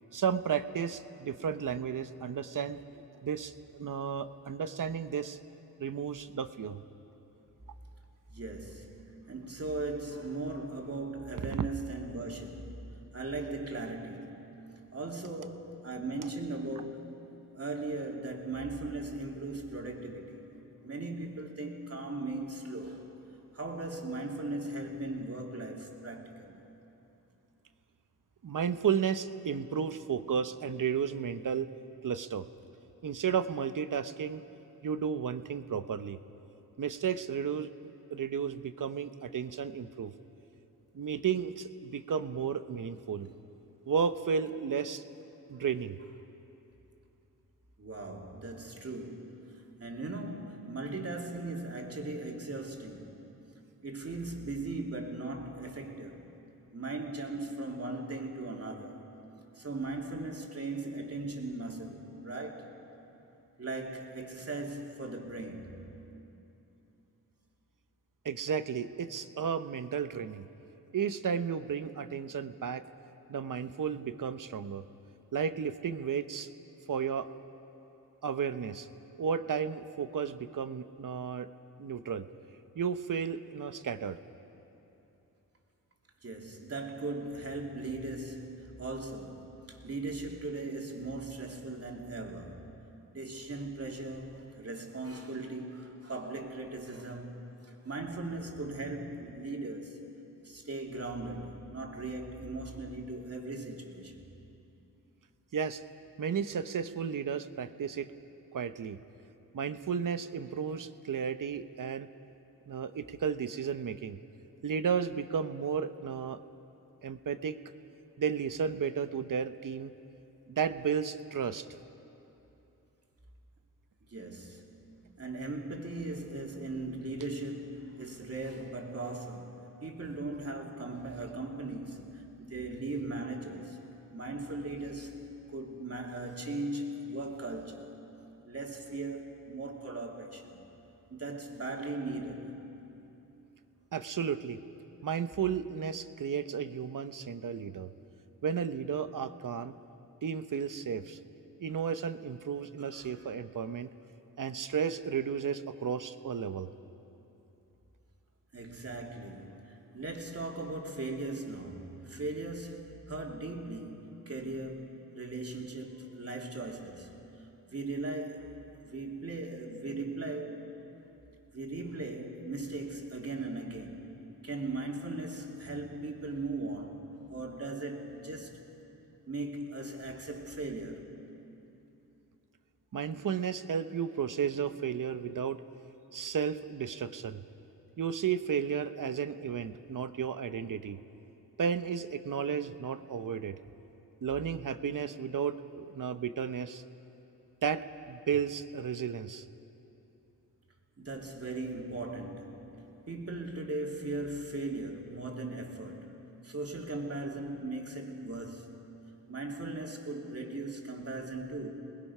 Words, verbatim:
Some practice different languages. Understand this. Uh, understanding this removes the fear. Yes, and so it's more about awareness than worship. I like the clarity. Also, I mentioned about earlier that mindfulness improves productivity. Many people think calm means slow. How does mindfulness help in work life practically? Mindfulness improves focus and reduces mental cluster. Instead of multitasking, you do one thing properly. Mistakes reduce, reduce becoming attention improve. Meetings become more meaningful. Work feel less draining. Wow, that's true. And you know, multitasking is actually exhausting. It feels busy but not effective. Mind jumps from one thing to another. So, mindfulness trains attention muscle, right? Like exercise for the brain. Exactly, it's a mental training. Each time you bring attention back, the mindful becomes stronger. Like lifting weights for your awareness. Over time, focus become uh, neutral. You feel uh, scattered. Yes, that could help leaders also. Leadership today is more stressful than ever. Decision pressure, responsibility, public criticism. Mindfulness could help leaders stay grounded, not react emotionally to every situation. Yes, many successful leaders practice it quietly. Mindfulness improves clarity and uh, ethical decision making. Leaders become more uh, empathic, they listen better to their team. That builds trust. Yes, and empathy is, is in leadership is rare but powerful. People don't have comp- uh, companies; they leave managers. Mindful leaders could ma- uh, change work culture, less fear, more collaboration. That's badly needed. Absolutely. Mindfulness creates a human centered leader. When a leader are calm, team feels safe. Innovation improves in a safer environment and stress reduces across a level. Exactly. Let's talk about failures now. Failures hurt deeply career, relationships, life choices. We rely, we play, we reply, we replay mistakes again and again. Can mindfulness help people move on, or does it just make us accept failure? Mindfulness helps you process the failure without self destruction. You see failure as an event, not your identity. Pain is acknowledged, not avoided. Learning happiness without uh, bitterness, that builds resilience. That's very important. People today fear failure more than effort. Social comparison makes it worse. Mindfulness could reduce comparison too.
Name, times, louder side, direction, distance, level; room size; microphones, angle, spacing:
voice 1, 0.1-2.8 3.2-5.4 5.8-6.8 28.4-31.7 32.0-32.4 33.0-34.4 34.8-36.2 36.8-37.7 38.1-40.1 40.9-43.3 43.9-45.0 45.5-46.0 68.2-70.4 70.9-72.8 73.3-74.8 75.3-76.5 76.9-77.3 78.2-78.9 79.2-81.5 81.8-82.2 82.8-84.2 105.5-105.8 106.2-108.1 108.5-109.0 109.5-112.1 112.7-114.2 114.6-116.4 117.0-117.6 118.2-119.9 120.5-121.7 143.9-144.6 145.0-147.9 148.4-149.7 150.2-151.2 151.6-153.9 154.4-156.7 182.9-185.6 186.1-187.4 188.0-191.0 191.6-193.6 194.2-196.8 197.6-197.8 198.1-199.4, right 7 dB, 60° right, 0.9 m, -33 dB
voice 2, 8.3-12.8 13.1-14.4 14.9-17.1 17.5-20.5 20.8-23.1 23.5-26.6 43.3-43.4 47.8-53.1 53.8-56.3 56.7-59.1 59.5-62.7 63.6-65.8 86.2-92.7 93.1-100.0 100.4-104.2 124.1-124.7 125.2-133.8 134.1-135.2 135.5-137.9 138.4-140.7 141.1-142.6 152.8-153.3 158.5-167.2 167.7-168.6 168.8-170.7 171.5-174.0 174.4-178.7 179.3-181.1 201.0-202.6 203.1-206.2 206.4-208.8 209.3-211.8, right 2 dB, 40° right, 2.9 m, -38 dB
28.5 x 20.0 x 5.6 m
cardioid pair, 70°, 37 cm